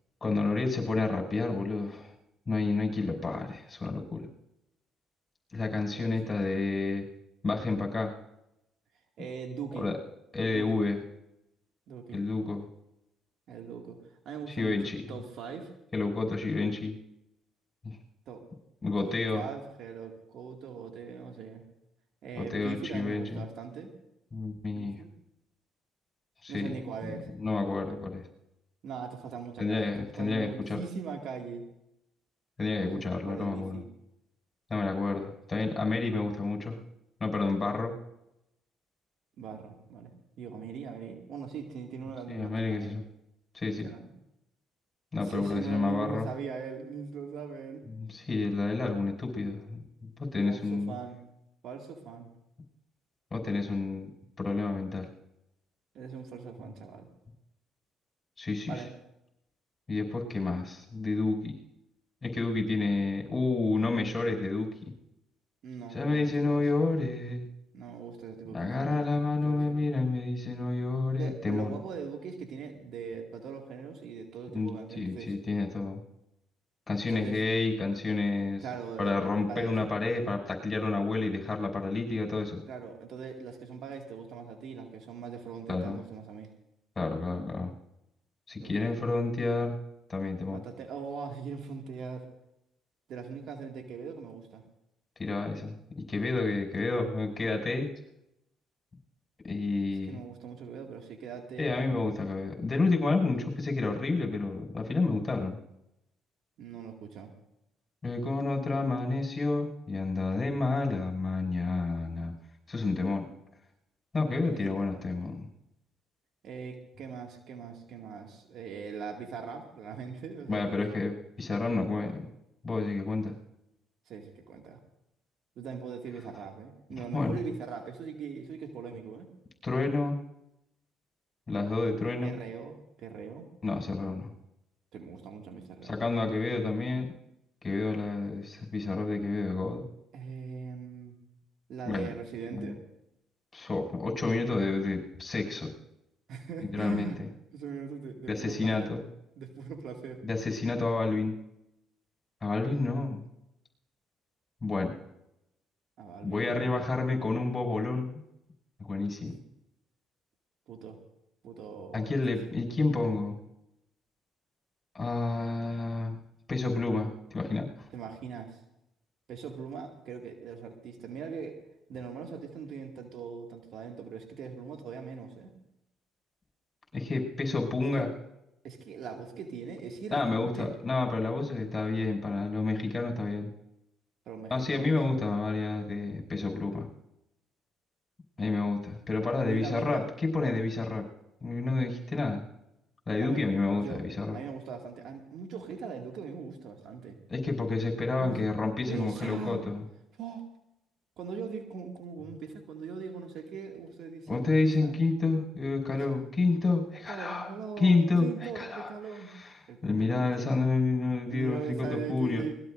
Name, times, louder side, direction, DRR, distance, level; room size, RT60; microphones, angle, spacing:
voice 1, 0.2-2.1 2.5-4.2 5.5-7.1 7.4-8.1 9.7-10.0 10.3-11.0 12.1-12.7 14.6-15.0 15.9-17.0 17.8-18.0 18.8-19.4 22.4-23.4 24.3-25.0 26.4-26.7 27.0-27.1 27.4-28.2 29.6-30.8 32.6-33.8 34.7-36.8 37.2-37.9 42.3-43.0 43.5-43.9 45.1-46.3 48.0-49.8 50.2-50.9 53.3-54.1 54.4-55.1 58.4-58.8 59.9-61.6 62.2-64.9 65.9-67.5 68.5-71.8 74.5-76.0 76.9-78.6 79.0-82.6 85.7-86.0 87.0-87.7 88.5-89.8 90.1-90.6 95.2-97.9 99.4-100.2 101.6-105.6 108.0-112.3 112.7-113.3 114.1-115.5 120.5-122.3 122.6-123.4 127.1-127.4 129.6-130.2 131.5-132.3 133.6-134.3 135.8-137.1 137.6-139.8 141.9-142.1 142.5-142.7 143.5-145.7 146.7-147.1 148.3-149.0 150.2-151.4 152.4-153.2 154.6-154.9 156.2-158.2 158.8-159.3 161.9-163.4 164.9-166.2 166.5-167.9 176.9-178.1 180.1-183.5 184.5-186.9 188.4-191.1 191.4-192.4 193.1-194.4 197.3-199.8 204.3-207.5 207.8-208.3 208.5-208.9 209.8-212.4, left 3 dB, 30° left, 1 dB, 5.8 m, -30 dB
voice 2, 5.9-6.3 9.2-9.9 10.5-10.8 11.9-12.2 13.5-14.0 14.3-15.7 18.3-18.4 19.0-21.6 22.2-23.9 24.7-25.1 26.5-27.3 28.8-29.9 30.2-31.7 32.7-33.9 39.4-40.1 40.4-43.0 43.8-44.1 45.2-47.8 50.4-51.2 51.6-52.3 55.9-57.1 58.7-58.9 65.6-66.6 67.7-69.8 71.2-75.4 77.1-77.4 78.6-79.9 82.7-86.5 88.6-89.0 90.5-92.2 93.1-94.6 99.9-101.7 106.6-107.3 114.4-115.1 116.4-121.0 124.1-124.8 125.6-129.3 132.2-133.5 134.0-134.2 134.9-135.9 140.1-141.2 141.7-142.8 146.3-147.2 147.5-149.0 149.4-150.3 156.0-156.7 159.2-159.4 160.7-161.0 161.4-162.2 167.9-168.6 169.3-171.6 171.9-175.5 178.0-178.1 178.6-180.7 184.3-185.2 189.4-190.0 193.2-193.4 193.7-194.1 194.3-197.2 198.2-198.4 198.8-199.6 200.2-200.4 201.2-205.0 205.9-206.2 207.1-209.3 209.7-210.6 211.3-212.5, right 6 dB, 65° right, 3 dB, 2.2 m, -41 dB
25.0 x 20.5 x 2.6 m, 0.84 s
hypercardioid pair, 60°, 0 cm